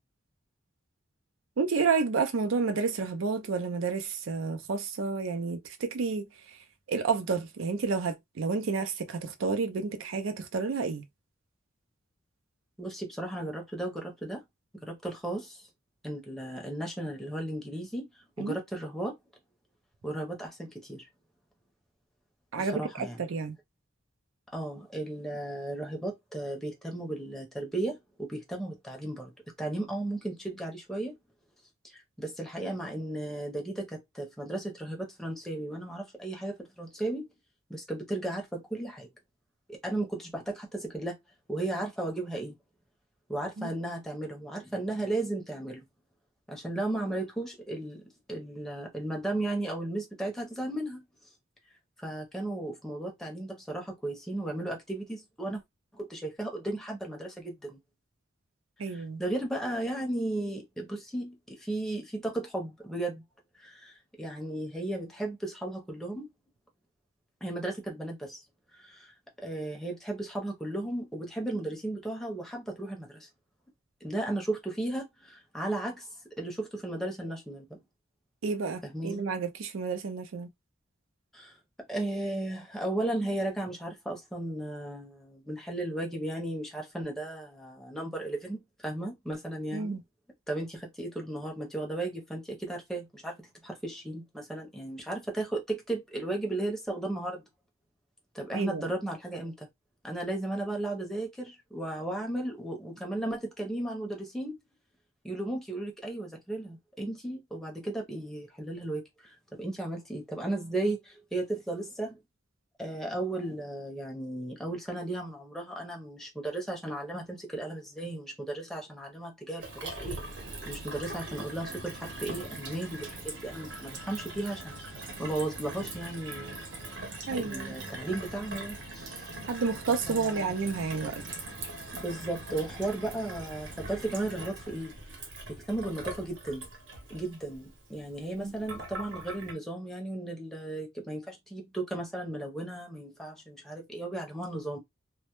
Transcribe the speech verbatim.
انت ايه رأيك بقى في موضوع مدارس رهبات ولا مدارس آه، خاصة؟ يعني تفتكري ايه الافضل؟ يعني انت لو هت... لو انت نفسك هتختاري لبنتك حاجة تختاري لها ايه؟ بصي، بصراحة أنا جربت ده وجربت ده. جربت الخاص، ال- الناشونال اللي هو الإنجليزي، مم. وجربت الرهبات. والرهبات أحسن كتير عجبتك بصراحة يعني. اكتر يعني؟ اه ال- الراهبات بيهتموا بالتربية وبيهتموا بالتعليم برضو. التعليم اه ممكن تشد عليه شوية، بس الحقيقة مع إن داليدا كانت في مدرسة راهبات فرنساوي وأنا معرفش أي حاجة في الفرنساوي، بس كانت بترجع عارفة كل حاجة. أنا ما كنتش بحتاج حتى أذاكر لها، وهي عارفة واجبها إيه، وعارفة إنها تعمله، وعارفة إنها لازم تعمله، عشان لو ما عملتهوش ال- ال- المدام يعني او الميس بتاعتها هتزعل منها. فكانوا في موضوع التعليم ده بصراحة كويسين وبيعملوا اكتيفيتيز، وانا كنت شايفاها قدامي، حابة المدرسة جدا. ايوه. ده غير بقى يعني، بصي، في في طاقة حب بجد. يعني هي بتحب اصحابها كلهم. هي المدرسة كانت بنات بس. آه، هي بتحب اصحابها كلهم وبتحب المدرسين بتوعها وحابة تروح المدرسة. ده انا شفته فيها، على عكس اللي شفته في المدارس الناشونال بقى. ايه بقى ايه اللي فاهمين؟ ما عجبكيش في المدرسة الناشونال؟ آه، اولا هي راجعه مش عارفه اصلا، آه، بنحل الواجب يعني مش عارفه ان ده نمبر إحداشر، فاهمه مثلا يعني. مم. طب انتي خدتي ايه طول النهار؟ ما انتي واخده واجب، فانتي اكيد عارفاه. مش عارفه تكتب حرف الشين مثلا، يعني مش عارفه تاخد تكتب الواجب اللي هي لسه واخداه النهارده. طب احنا ايوه. اتدربنا على الحاجه امتى؟ انا لازم انا بقى اللي اقعد اذاكر و- واعمل و- وكمان لما تتكلمي مع المدرسين يلوموكي، يقولوا لك ايوه ذاكري لها انتي، وبعد كده ابقي حلي لها الواجب. طب انتي عملتي ايه؟ طب انا ازاي؟ هي طفله لسه، آه، اول آه، يعني اول سنه ليها من عمرها. انا مش مدرسه عشان اعلمها تمسك القلم ازاي، ومش مدرسه عشان اعلمها اتجاه الحروف ايه، ومش مدرسه عشان اقول لها صوت الحرف ايه. انا مالي بالحاجات دي، انا ما بفهمش فيها عشان ما بوظلهاش يعني ايوه. التعليم بتاعها يعني. حد مختص هو اللي يعلمها يعني وقتها. بالظبط. وحوار بقى، فضلت كمان الرهبات في ايه؟ بيهتموا بالنظافه جدا جدا. يعني هي مثلا طبعا غير النظام، يعني وان ال- ما ينفعش تجيب توكه مثلا ملونه، ما ينفعش مش عارف ايه، وبيعلموها النظام.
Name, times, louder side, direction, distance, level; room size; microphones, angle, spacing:
voice 1, 1.6-6.2 6.9-11.0 18.4-18.6 22.5-22.9 23.2-23.6 43.6-43.7 58.8-59.2 78.4-80.5 89.7-90.0 98.5-98.8 127.3-127.7 129.5-131.2 138.4-138.5, right 4 dB, 85° right, 0.5 m, -30 dB
voice 2, 12.8-14.4 14.8-15.6 16.0-18.1 18.4-19.1 20.0-21.1 22.6-23.2 24.5-29.3 29.6-31.1 31.8-37.3 37.7-39.1 39.7-41.2 41.5-42.6 43.3-45.8 46.5-48.0 48.3-51.0 52.0-55.6 55.9-57.8 58.9-63.2 63.5-66.3 67.4-68.4 68.7-69.1 69.4-73.3 74.0-76.1 76.4-77.8 78.8-79.3 81.3-90.0 90.5-93.4 93.6-97.4 98.3-99.7 100.0-104.6 105.2-112.2 112.8-120.3 120.7-126.6 126.9-129.3 130.1-130.5 131.9-134.9 135.5-136.6 137.1-144.8, right 2 dB, ahead, 0.5 m, -35 dB
Gurgling / Water tap faucet / Sink (filling or washing), 119.6-139.5, right 2 dB, 65° right, 0.9 m, -41 dB
2.1 x 2.0 x 2.9 m
head